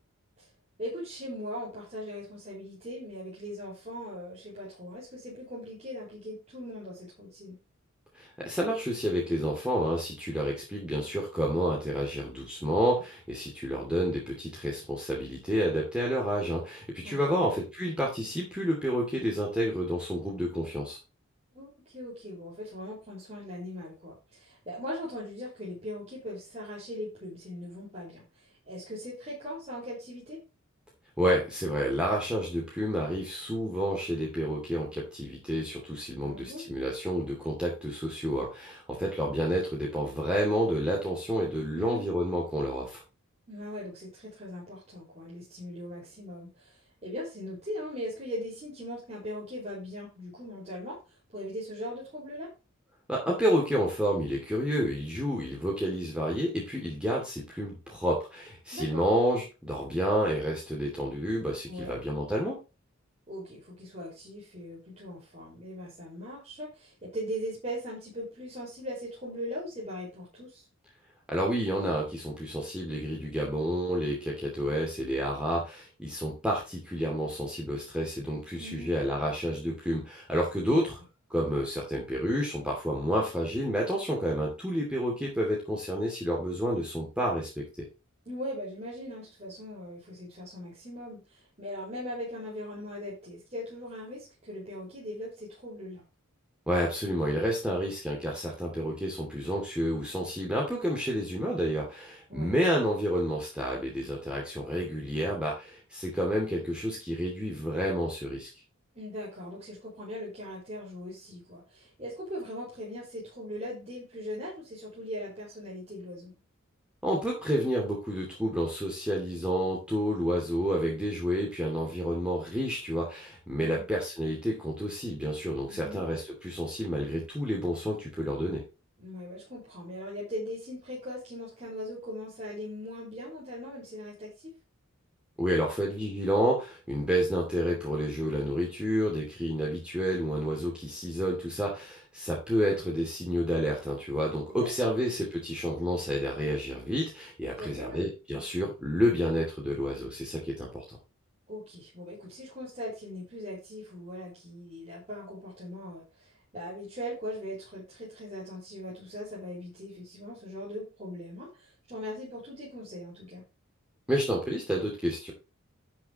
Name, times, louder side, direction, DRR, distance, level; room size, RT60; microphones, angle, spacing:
voice 1, 0.8-7.6 17.0-17.5 21.5-30.4 36.2-36.7 41.7-42.1 43.5-52.5 58.7-59.0 61.7-61.9 63.3-70.6 78.6-79.0 80.6-80.8 88.3-96.0 102.3-102.5 108.9-116.3 123.6-123.8 125.7-126.1 129.0-134.5 144.5-144.9 147.6-148.0 151.5-163.4, equal, 30° right, -7 dB, 5.2 m, -40 dB
voice 2, 8.1-21.0 31.2-43.0 53.1-62.6 71.3-81.0 81.3-87.6 96.7-108.5 117.0-128.6 135.4-151.0 164.1-165.3, equal, 5° right, -2 dB, 2.7 m, -30 dB
12.0 x 7.3 x 3.1 m, 0.30 s
head